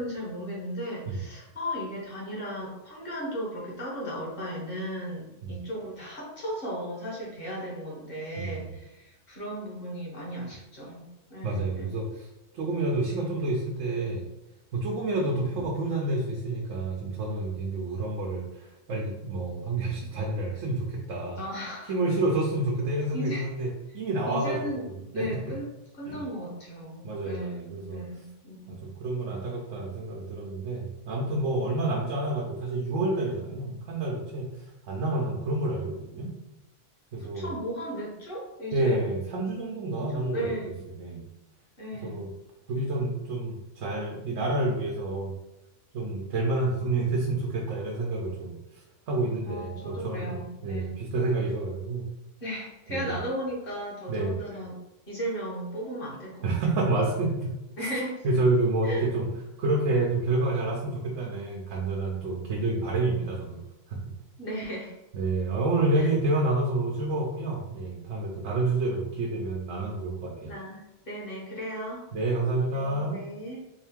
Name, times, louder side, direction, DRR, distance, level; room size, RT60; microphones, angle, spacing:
voice 1, 0.0-11.9 21.4-21.9 23.1-23.5 24.3-25.7 26.0-28.7 37.3-39.0 39.9-40.8 41.8-42.2 49.5-50.9 52.4-54.8 55.1-56.5 57.8-58.2 58.8-59.1 64.4-64.9 65.9-66.1 70.4-72.0 72.7-73.6, equal, 50° left, -4 dB, 1.3 m, -36 dB
voice 2, 8.4-8.8 10.5-10.6 11.4-12.3 12.5-14.2 14.7-21.4 21.9-25.6 26.0-26.2 27.0-28.0 28.7-36.3 37.1-37.6 38.7-41.2 42.0-42.3 42.7-45.3 45.9-50.4 50.6-52.1 52.9-53.2 54.1-54.4 56.4-57.5 57.8-57.9 58.2-59.3 59.6-63.6 63.9-64.0 65.1-70.5 72.1-73.2, right 2 dB, 80° right, -1 dB, 1.0 m, -29 dB
3.9 x 2.7 x 3.5 m, 0.97 s
omnidirectional pair, 1.3 m